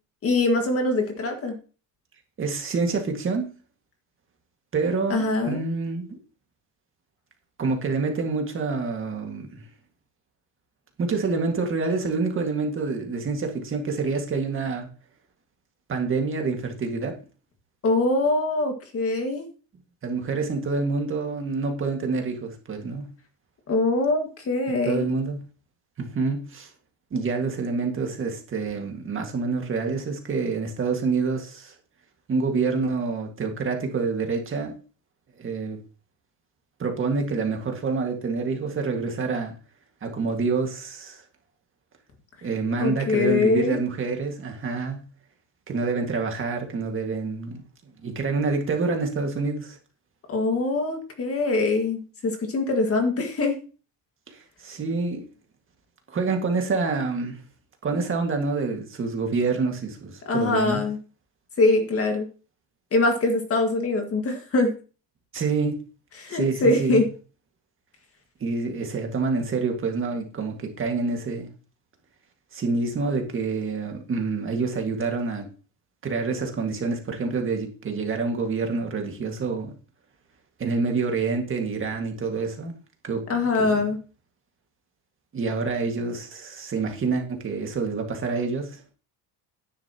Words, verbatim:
¿Y más o menos de qué trata? Es ciencia ficción, pero Ajá. mm, como que le meten mucha, muchos elementos reales. El único elemento de, de ciencia ficción que sería es que hay una pandemia de infertilidad. Oh, ok. Las mujeres en todo el mundo no pueden tener hijos, pues, ¿no? Ok. En todo el mundo. Ujú. Y ya los elementos, este, más o menos reales es que en Estados Unidos un gobierno teocrático de derecha eh, propone que la mejor forma de tener hijos es regresar a, a como Dios eh, manda Ok. que deben vivir las mujeres, ajá, que no deben trabajar, que no deben... Y crean una dictadura en Estados Unidos. Ok. Se escucha interesante. Sí, juegan con esa, con esa onda, ¿no? De sus gobiernos y sus problemas. Ajá. Sí, claro. Y más que es Estados Unidos, entonces. Sí, sí, sí, sí. Sí. Y se la toman en serio, pues, ¿no? Y como que caen en ese cinismo de que mm, ellos ayudaron a crear esas condiciones, por ejemplo, de que llegara un gobierno religioso en el Medio Oriente, en Irán y todo eso, que, que- Ajá. y ahora ellos se imaginan que eso les va a pasar a ellos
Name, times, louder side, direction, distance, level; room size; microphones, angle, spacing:
voice 1, 0.2-1.6 5.1-5.6 17.8-19.5 23.7-25.1 42.8-43.8 50.3-53.6 60.3-61.0 61.6-62.3 62.9-64.7 66.2-67.1 83.3-84.0, left 3 dB, 35° left, 1.9 m, -23 dB
voice 2, 2.4-3.5 4.7-6.1 7.6-9.6 11.0-14.9 15.9-17.2 20.0-23.1 24.9-25.4 26.0-26.7 27.1-31.7 32.3-34.7 35.4-35.8 36.8-39.5 40.0-41.2 42.4-45.0 45.7-47.6 48.0-49.8 54.3-55.2 56.1-57.4 57.8-60.8 65.3-65.7 66.3-67.0 68.4-71.5 72.5-75.5 76.0-79.7 80.6-82.7 83.0-83.2 83.6-83.8 85.3-88.8, right 4 dB, 30° right, 1.9 m, -27 dB
11.5 x 10.0 x 2.9 m
cardioid pair, 165°, 42 cm